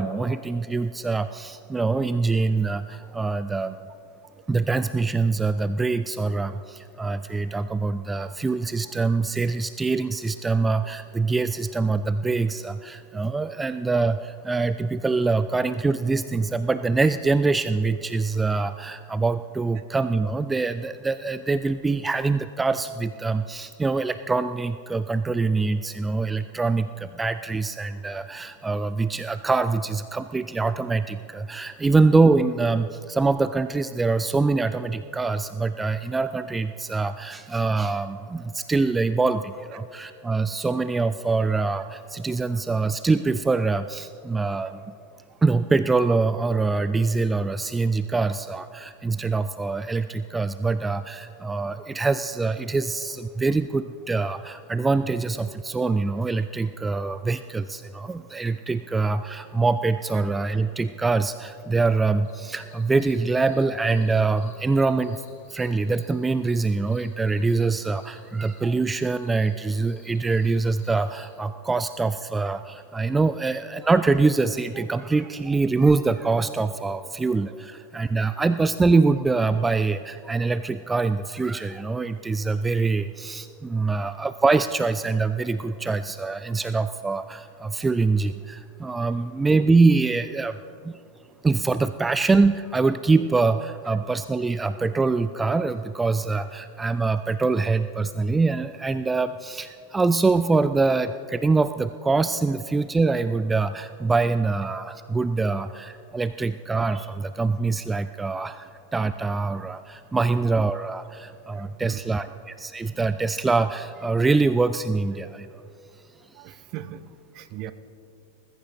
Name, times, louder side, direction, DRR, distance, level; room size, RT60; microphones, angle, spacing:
voice 1, 0.0-3.7 4.5-44.8 45.4-65.2 65.5-90.6 90.8-90.9 91.4-115.5, right 3 dB, 10° right, 12 dB, 0.3 m, -24 dB
sound 1, 62.2-71.3, left 4 dB, 55° left, 2.1 m, -55 dB
voice 2, 111.5-112.0 116.3-117.7, right 12 dB, 40° right, 13 dB, 0.7 m, -40 dB
20.5 x 14.5 x 3.0 m, 2.5 s
figure-of-eight pair, 90°, 0 cm